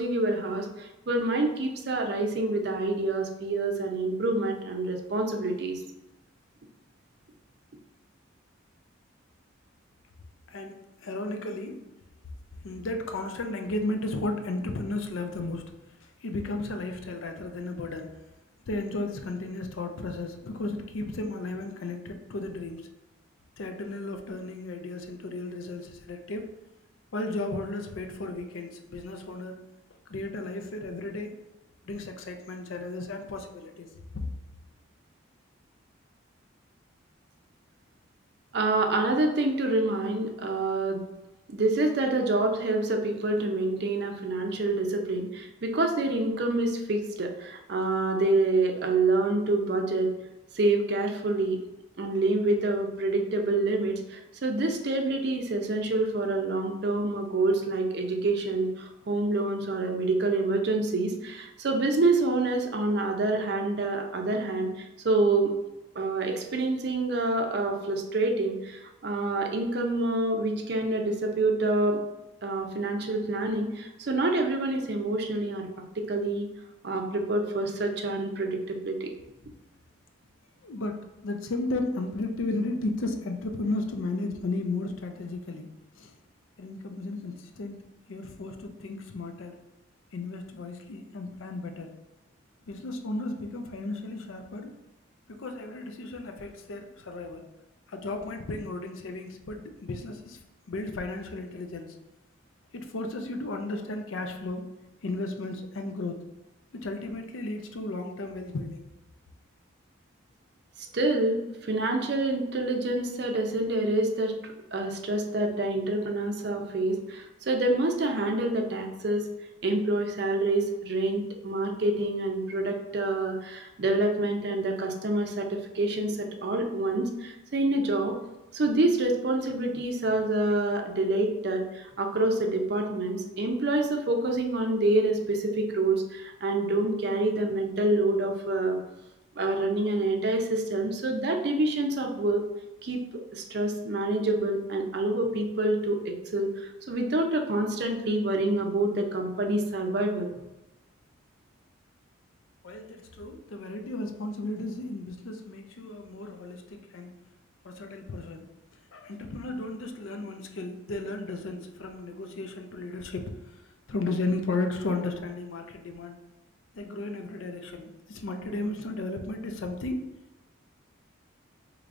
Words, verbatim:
in your house, your mind keeps uh, rising with ideas, fears, and improvement and responsibilities. And ironically, that constant engagement is what entrepreneurs love the most. It becomes a lifestyle rather than a burden. They enjoy this continuous thought process because it keeps them alive and connected to the dreams. The adrenaline of turning ideas into real results is addictive. While job holders wait for weekends, business owners create a life where every day brings excitement, challenges, and possibilities. Uh, another thing to remind uh, this is that the job helps the people to maintain a financial discipline because their income is fixed. Uh, they uh, learn to budget, save carefully, and live with a predictable limits. So this stability is essential for a long-term goals like education, home loans, or medical emergencies. So business owners, on other hand, uh, other hand, so uh, experiencing uh, uh, frustrating uh, income uh, which can uh, disappear uh, uh, financial planning. So not everyone is emotionally or practically uh, prepared for such unpredictability. But at the same time, unpredictability teaches entrepreneurs to manage money more strategically. When income isn't consistent, you're forced to think smarter, invest wisely, and plan better. Business owners become financially sharper because every decision affects their survival. A job might bring routine savings, but businesses build financial intelligence. It forces you to understand cash flow, investments, and growth, which ultimately leads to long term wealth building. Still, financial intelligence uh, doesn't erase the st- uh, stress that the entrepreneurs uh, face. So they must uh, handle the taxes, employee salaries, rent, marketing, and product uh, development, and the customer certifications at all at once. So in a job, so these responsibilities are the delegated across the departments. Employees are focusing on their specific roles and don't carry the mental load of uh, uh, running an entire system. So that divisions of work keep stress manageable and allow people to excel. So without a constantly worrying about the company's survival. While that's true, the variety of responsibilities in business makes you a more holistic and versatile person. Entrepreneurs don't just learn one skill, they learn dozens from negotiation to leadership, from designing products to understanding market demand. They grow in every direction. This multidimensional development is something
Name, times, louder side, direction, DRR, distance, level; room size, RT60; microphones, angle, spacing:
voice 1, 0.0-5.8 38.5-41.1 41.5-50.1 50.5-51.6 52.0-65.5 66.0-72.0 72.4-75.7 76.0-76.5 76.8-79.1 110.8-114.3 114.7-119.3 119.6-128.2 128.5-138.8 139.4-142.5 142.8-150.3, right 2 dB, 55° right, 4 dB, 0.5 m, -27 dB
voice 2, 10.5-11.8 12.6-15.7 16.0-18.2 18.7-22.9 23.6-26.5 27.1-29.7 30.1-31.3 31.9-34.3 80.6-85.7 86.0-86.1 86.6-89.6 90.1-91.9 92.7-94.7 95.3-97.4 97.9-100.4 100.7-102.0 102.7-104.6 105.0-106.2 106.7-108.8 152.6-157.1 157.6-158.5 158.9-163.6 163.9-166.2 166.7-170.0, left 2 dB, 80° left, 5 dB, 0.5 m, -34 dB
4.7 x 3.2 x 2.5 m, 1.0 s
head